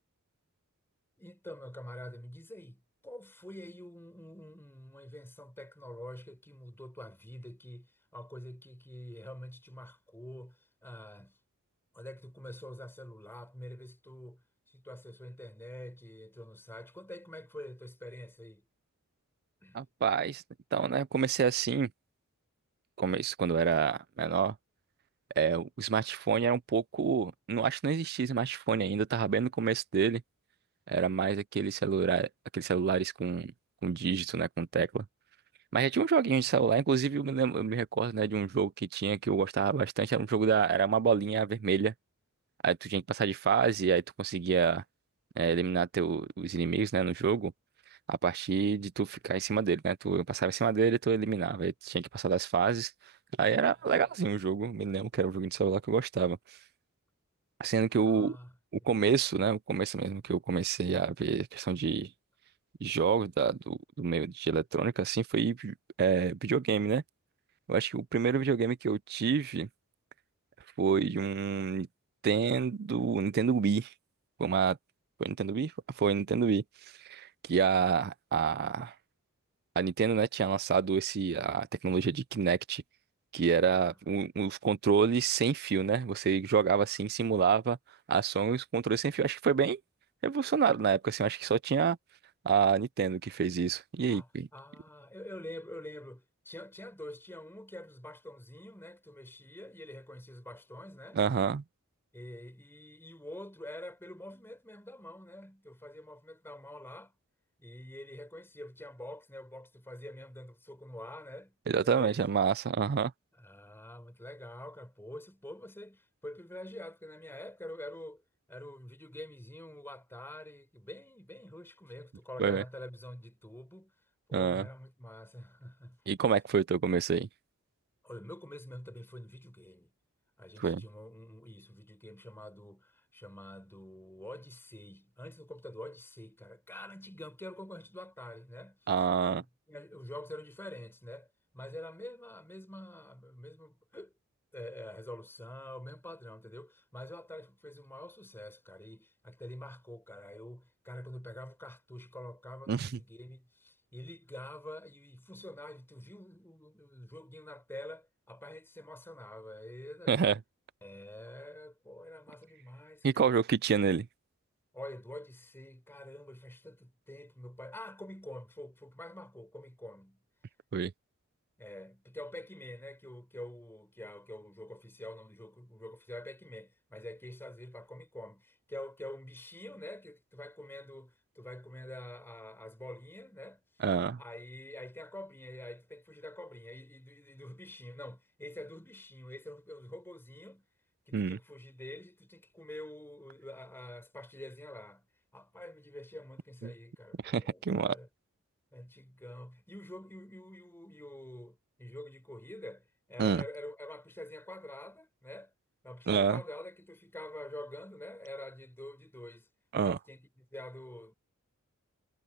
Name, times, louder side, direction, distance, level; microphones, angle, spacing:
voice 1, 1.2-11.4 11.9-18.6 19.6-19.8 57.9-58.5 58.8-58.9 83.6-84.0 94.0-101.2 102.1-107.1 107.6-111.5 111.8-112.2 113.3-118.2 118.5-123.9 124.3-126.0 128.0-129.9 130.4-139.0 139.4-141.3 141.5-144.1 144.5-160.3 160.8-163.4 164.7-170.2 171.6-183.8 184.2-190.6 191.1-195.1 195.3-198.1 198.7-205.5 205.8-209.5 209.8-211.1, left 1 dB, 10° left, 4.5 m, -47 dB
voice 2, 19.7-20.4 20.7-21.9 23.0-24.5 25.4-30.2 30.9-32.3 32.5-33.5 33.8-35.0 35.7-41.9 42.6-44.8 45.4-47.5 48.1-52.9 53.4-56.4 57.6-58.4 58.8-62.1 62.8-67.0 67.7-69.7 70.8-71.9 72.2-73.9 74.4-74.8 75.2-76.6 77.1-78.9 79.8-82.8 83.3-87.8 88.1-89.8 90.2-92.0 92.4-94.5 101.2-101.6 111.7-113.1 122.4-122.6 124.3-124.6 126.1-127.3 130.6-130.8 138.9-139.4 152.7-152.9 160.1-160.3 163.0-164.1 170.7-170.9 183.8-184.2 191.1-191.4 197.2-198.0 203.2-203.4 206.1-206.4 209.7-210.0, right 6 dB, 45° right, 0.4 m, -28 dB
head